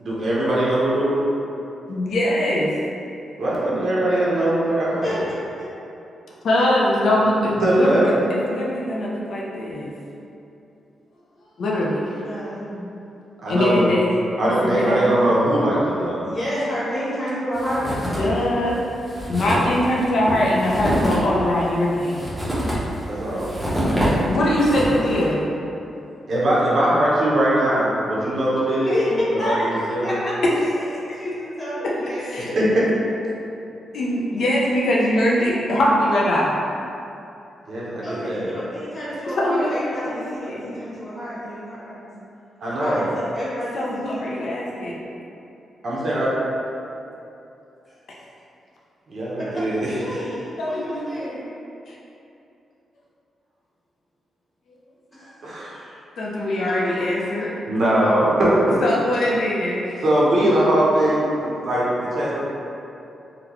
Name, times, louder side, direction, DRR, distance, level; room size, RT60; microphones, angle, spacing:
voice 1, 0.0-1.2 3.4-5.1 7.6-8.1 13.4-13.9 14.4-16.2 23.1-23.9 26.3-30.2 32.4-32.9 37.7-38.5 42.6-43.0 45.8-46.3 49.1-50.0 55.4-55.8 57.7-58.8 60.0-62.4, right 1 dB, 45° right, -6 dB, 0.7 m, -21 dB
voice 2, 1.9-2.7 6.4-9.9 11.6-12.2 13.5-14.1 14.7-15.0 18.2-18.8 19.3-22.3 24.3-25.5 31.1-31.2 32.3-32.7 33.9-36.5 39.3-40.8 43.7-44.9 50.6-51.2 51.9-52.0 56.2-57.5 58.8-60.0, left 1 dB, 60° left, -4 dB, 0.4 m, -22 dB
voice 3, 12.3-12.8 16.2-18.0 18.6-18.7 24.0-24.1 28.8-29.7 30.0-30.3 30.8-30.9 31.1-32.5 38.0-42.1 42.7-44.3 49.4-49.7 50.0-51.4 55.1-55.3 56.7-56.8, equal, 15° left, -10 dB, 1.0 m, -29 dB
sound 1, 17.5-18.4 18.7-18.8 19.1-25.1, equal, 5° right, 0.6 m, -25 dB
3.7 x 2.3 x 2.9 m, 2.7 s
wide cardioid pair, 170°, 0 cm